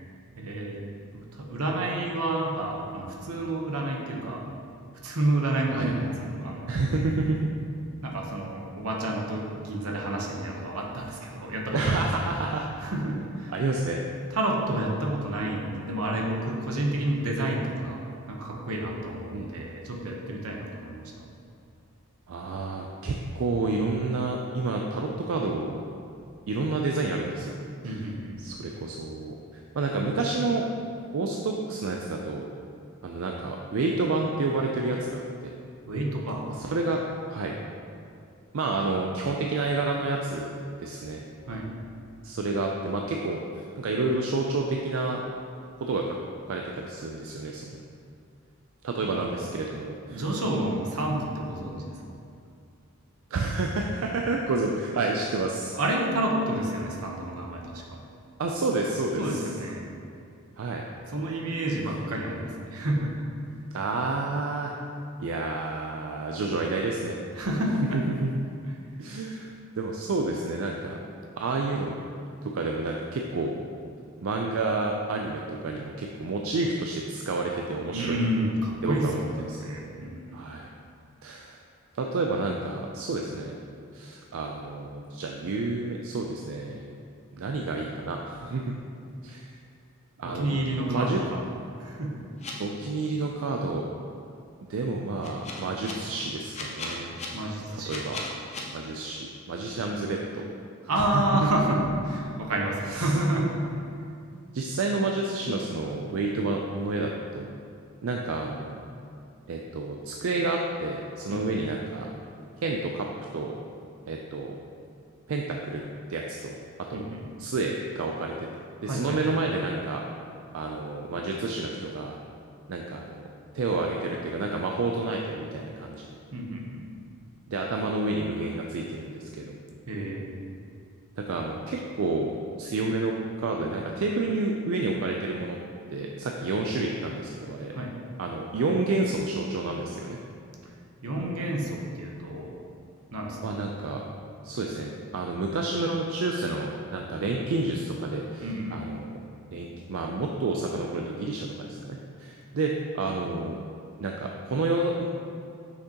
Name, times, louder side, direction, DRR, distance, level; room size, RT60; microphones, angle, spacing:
voice 1, 0.4-0.8 1.1-4.5 5.0-6.9 8.0-12.0 12.8-13.5 14.3-18.0 18.3-21.2 27.8-28.3 35.9-36.4 41.5-41.8 49.1-49.3 50.1-52.0 55.7-58.0 59.2-59.8 61.1-63.2 67.4-68.0 77.9-80.4 90.2-91.4 91.8-92.2 97.3-98.1 100.9-103.6 111.3-111.5 116.9-117.2 118.8-119.2 126.3-126.9 129.9-130.3 137.7-138.0 141.0-142.5 143.1-143.6 148.4-149.0, right 1 dB, 80° right, 0 dB, 0.9 m, -29 dB
voice 2, 6.7-7.5 11.7-12.7 13.5-14.0 19.3-19.7 22.3-25.8 26.5-27.5 27.8-28.0 28.4-30.7 31.1-32.5 33.0-35.5 36.5-37.0 37.3-37.5 38.5-41.2 42.2-45.2 45.8-46.2 46.5-47.8 48.8-50.2 53.3-55.8 58.4-59.3 60.6-60.8 63.7-64.7 65.2-67.2 67.9-68.3 69.0-69.5 69.8-71.0 71.4-71.9 72.4-73.6 74.2-78.3 78.8-79.9 80.3-80.7 81.2-81.6 81.9-83.6 83.9-86.8 87.4-88.6 89.2-89.5 90.2-90.6 90.9-91.2 92.6-93.9 94.7-97.2 97.7-98.2 98.7-100.4 101.0-101.5 102.9-103.2 104.5-107.5 108.0-108.8 109.5-112.1 112.6-113.1 113.3-113.6 114.1-114.6 115.3-115.8 116.1-116.6 116.9-117.0 117.4-118.5 118.8-120.0 120.5-122.2 122.7-123.2 123.5-126.1 127.5-129.6 131.2-132.3 132.6-135.6 135.9-137.7 138.2-140.2 143.4-144.0 144.4-149.2 149.5-153.6 154.0-155.1, right 3 dB, 65° right, 1 dB, 0.4 m, -29 dB
sound 1, 92.4-92.5 95.2-95.9 96.5-97.3 97.9-98.6, left 3 dB, 30° left, 0.7 m, -36 dB
6.4 x 5.8 x 2.9 m, 2.5 s
head